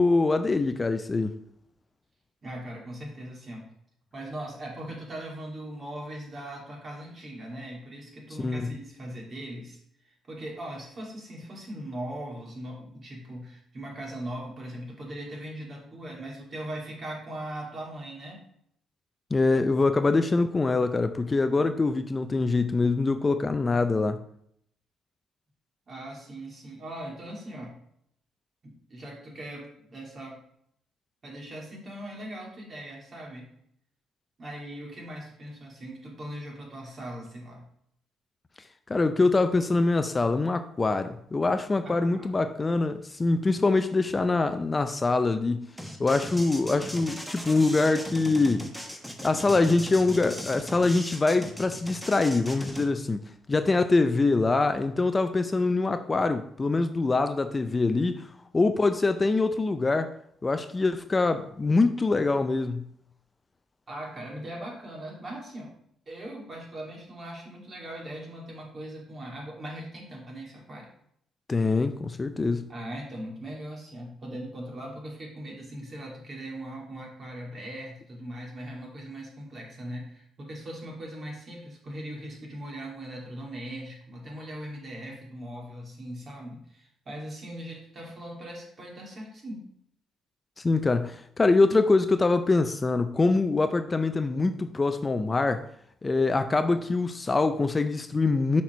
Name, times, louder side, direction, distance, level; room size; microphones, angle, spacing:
voice 1, 0.0-1.3 8.4-8.7 19.3-24.2 38.9-45.7 46.0-48.7 49.2-53.2 53.5-58.3 58.5-60.1 60.4-62.9 71.5-72.7 90.6-95.7 96.0-98.6, left 3 dB, 25° left, 0.4 m, -24 dB
voice 2, 2.4-3.7 4.1-18.4 25.9-27.7 28.6-30.4 31.2-33.5 34.4-37.6 41.8-42.4 63.9-65.7 66.1-70.9 72.7-89.7, right 1 dB, 40° right, 2.6 m, -40 dB
sound 1, 45.8-52.9, equal, 5° right, 1.1 m, -38 dB
6.1 x 4.2 x 5.1 m
cardioid pair, 90°, 0 cm